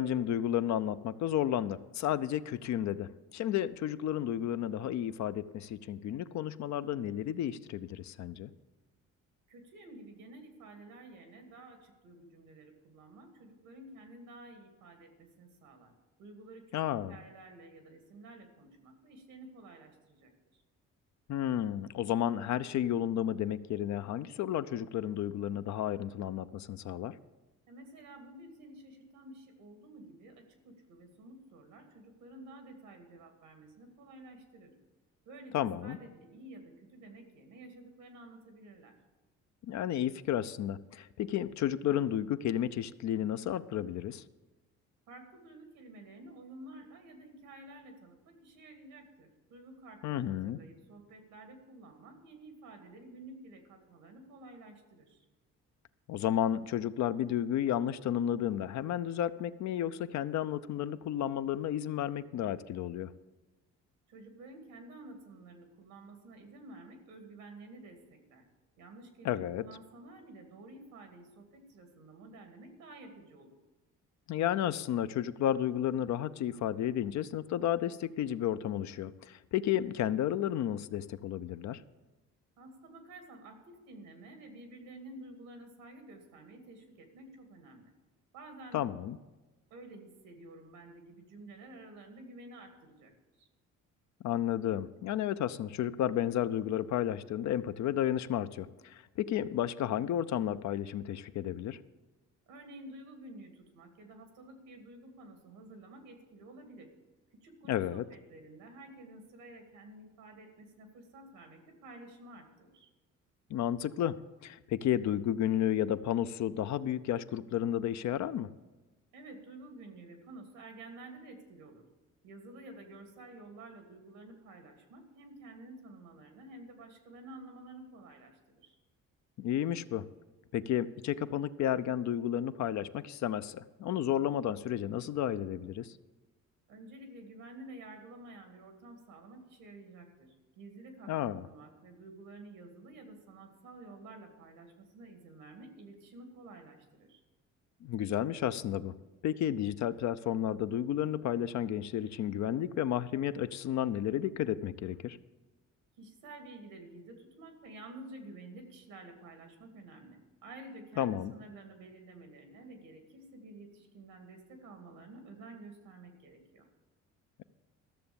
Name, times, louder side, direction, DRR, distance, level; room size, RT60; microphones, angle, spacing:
voice 1, 0.0-8.5 16.7-17.2 21.3-27.2 35.5-36.0 39.7-44.2 50.0-50.6 56.1-63.1 69.2-69.6 74.3-81.8 88.7-89.2 94.2-101.8 107.7-108.0 113.5-114.2 114.4-118.5 129.4-130.1 130.5-135.9 141.1-141.5 147.8-148.9 149.2-155.2 161.0-161.3, left 11 dB, 60° left, 13 dB, 0.6 m, -32 dB
voice 2, 9.5-15.9 16.2-20.6 27.7-34.7 35.3-39.0 45.1-55.2 64.1-68.5 68.8-73.6 82.6-87.9 88.3-88.8 89.7-93.1 93.4-93.5 102.5-106.9 107.3-112.9 119.1-121.8 122.2-128.8 136.7-147.2 156.0-166.7, right 2 dB, 85° right, 5 dB, 2.3 m, -51 dB
13.5 x 6.8 x 7.0 m, 1.1 s
cardioid pair, 85°, 31 cm